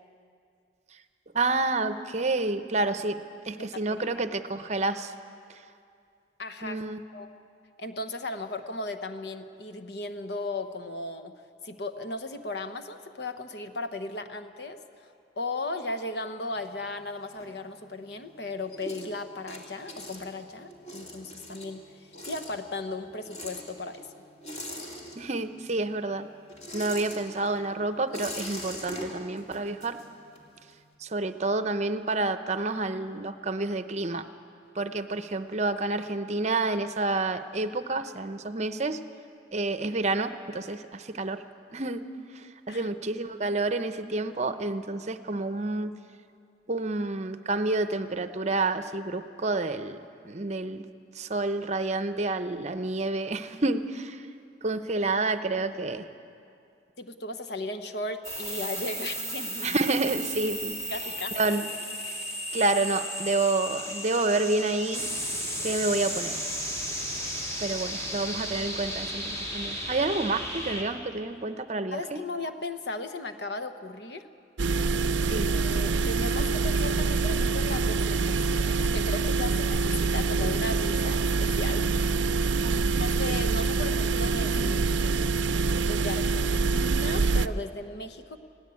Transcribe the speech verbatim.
Ah, ok. Claro, sí. Es que si no creo que te congelas. Ajá, Mm, justo. Entonces, a lo mejor como de también ir viendo como, si po- no sé si por Amazon se pueda conseguir para pedirla antes o ya llegando allá nada más abrigarnos súper bien, pero pedirla para allá o comprar allá. Entonces también ir apartando un presupuesto para eso. sí, es verdad. No había pensado en la ropa, pero es importante también para viajar. Sobre todo también para adaptarnos a los cambios de clima. Porque, por ejemplo, acá en Argentina, en esa época, o sea, en esos meses, eh, es verano, entonces hace calor. Hace muchísimo calor en ese tiempo, entonces como un, un cambio de temperatura así brusco del, del sol radiante a la nieve congelada, creo que Sí, pues tú vas a salir en shorts y a llegar en sí, sí. casi casi. No, claro, no, debo, debo ver bien ahí qué me voy a poner. Pero bueno, lo vamos a tener en cuenta eso entonces también. ¿Hay algo más que tendríamos que tener en cuenta para el ¿Sabes qué no viaje? había pensado y se me acaba de ocurrir? Sí. Eh, tenemos que pensar también, por ejemplo, en las deshidrataciones, que creo que ya se necesita como una blusa especial. No sé, no sé, por ejemplo, si, pues ya ves Argentina, pero desde México.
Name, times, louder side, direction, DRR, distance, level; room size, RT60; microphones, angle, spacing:
voice 1, 1.3-5.1 5.5-5.6 6.6-7.0 25.2-26.3 26.7-30.0 31.0-34.3 34.7-39.0 39.5-41.4 41.7-42.0 42.3-45.9 46.7-50.0 50.2-50.8 51.1-54.3 54.6-56.1 59.6-60.8 61.3-61.7 62.5-65.1 65.6-66.4 67.6-72.2 75.2-75.5 82.6-82.9 84.6-84.7, right 2 dB, 40° right, 10 dB, 0.7 m, -29 dB
voice 2, 3.6-4.3 6.4-7.3 7.8-11.3 11.6-24.1 42.7-42.9 57.0-59.8 60.9-61.6 71.9-74.3 75.3-81.9 83.0-85.2 85.9-88.4, left 2 dB, 65° left, 9 dB, 1.1 m, -36 dB
sound 1, 16.5-18.1 18.4-25.6 25.9-30.6, equal, 35° left, 2.7 m, -42 dB
sound 2, 58.2-70.8, equal, 15° left, 3.0 m, -34 dB
sound 3, 74.6-87.5, right 4 dB, 90° right, 0.5 m, -25 dB
20.0 x 16.5 x 8.4 m, 2.4 s
head